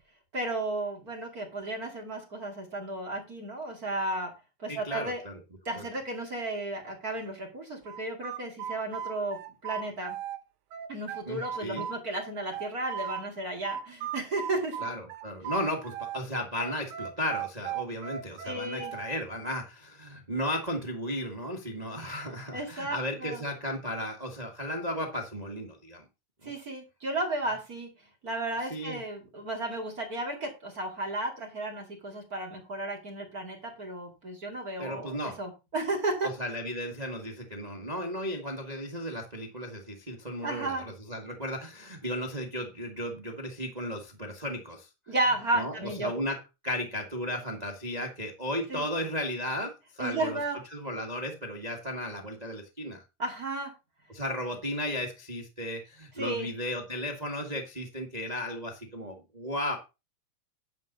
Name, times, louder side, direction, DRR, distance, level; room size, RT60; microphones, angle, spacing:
voice 1, 0.3-4.3 4.6-5.2 5.6-10.2 10.9-14.8 18.4-18.9 22.5-23.4 26.4-27.9 28.2-36.3 40.4-40.9 45.1-46.1 48.7-48.8 50.0-50.6 53.2-53.7 56.2-56.5, right 2 dB, 30° right, 1 dB, 2.3 m, -33 dB
voice 2, 4.7-5.4 5.7-5.8 11.3-11.8 14.8-26.0 26.4-26.5 28.7-29.0 34.8-35.4 36.2-44.9 45.5-50.4 50.7-53.0 54.1-59.8, equal, 60° right, 2 dB, 0.4 m, -35 dB
sound 1, 7.9-10.4 10.7-13.2 13.6-16.2 16.5-19.2, right 9 dB, 85° right, 2.7 m, -37 dB
11.0 x 4.1 x 6.5 m, 0.27 s
omnidirectional pair, 3.9 m